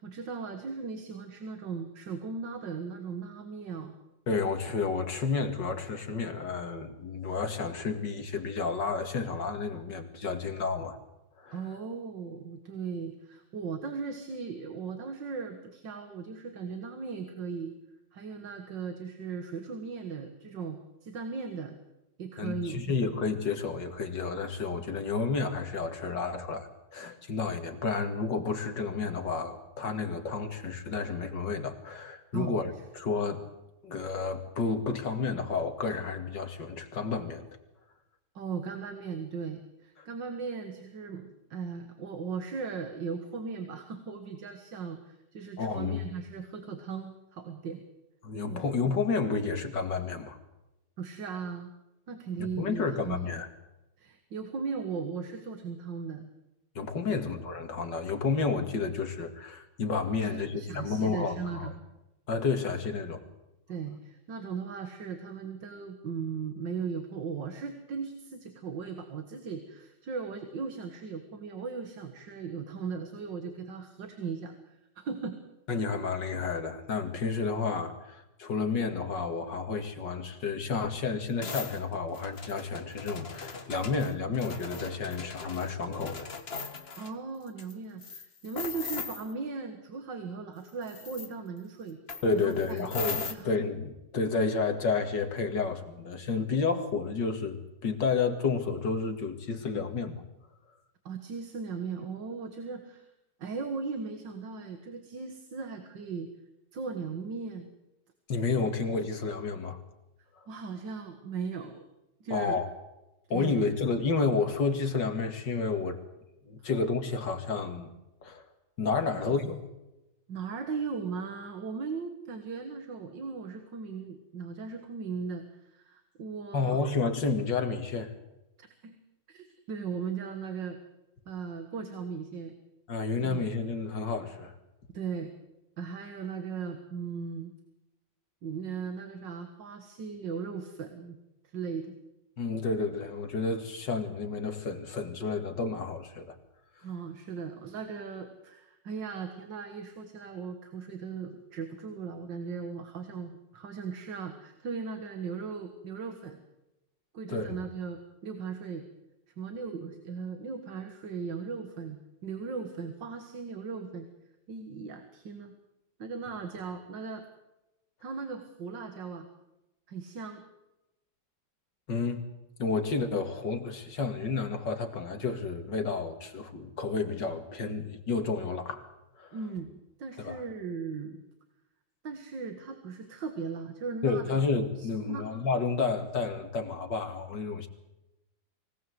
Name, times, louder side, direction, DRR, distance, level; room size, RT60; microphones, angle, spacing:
voice 1, 0.0-3.9 11.5-17.7 18.1-21.8 22.2-23.2 32.3-32.6 38.3-47.8 48.5-48.6 51.0-51.7 52.1-53.4 54.0-56.3 57.1-57.2 60.2-61.8 63.7-75.4 87.0-92.0 92.3-92.9 93.3-93.5 101.1-103.1 103.4-106.3 106.7-107.7 108.6-108.7 110.5-111.8 112.2-112.6 113.3-113.6 116.6-116.7 119.1-119.2 119.5-119.6 120.3-126.8 128.6-129.0 129.3-130.8 131.3-132.5 133.2-133.5 134.9-135.3 135.8-137.5 138.4-141.2 141.4-142.0 146.8-156.4 157.1-158.9 159.4-164.1 164.5-165.5 166.0-167.2 168.0-169.3 169.9-170.4 179.3-181.2 182.0-184.4 184.8-185.3, right 5 dB, 85° right, 6 dB, 2.3 m, -38 dB
voice 2, 4.3-11.0 11.4-11.6 22.4-33.4 33.8-37.4 45.6-46.0 48.2-50.4 52.4-53.5 56.7-61.7 62.3-63.2 75.7-86.3 92.2-100.2 108.3-109.8 112.3-112.7 113.3-116.0 116.5-117.9 118.2-118.4 118.8-119.6 126.5-128.1 132.9-134.5 142.4-146.4 157.3-157.5 171.9-172.3 172.6-178.9 179.2-179.4 180.2-180.4 184.0-187.7, left 4 dB, 80° left, 6 dB, 2.8 m, -31 dB
Dragging a chain out of a sink, 81.4-87.1 87.6-87.7 88.0-89.3 90.8-91.3 92.1-93.3, left 4 dB, 35° left, 1.7 m, -39 dB
24.0 x 17.5 x 8.0 m, 0.97 s
omnidirectional pair, 1.9 m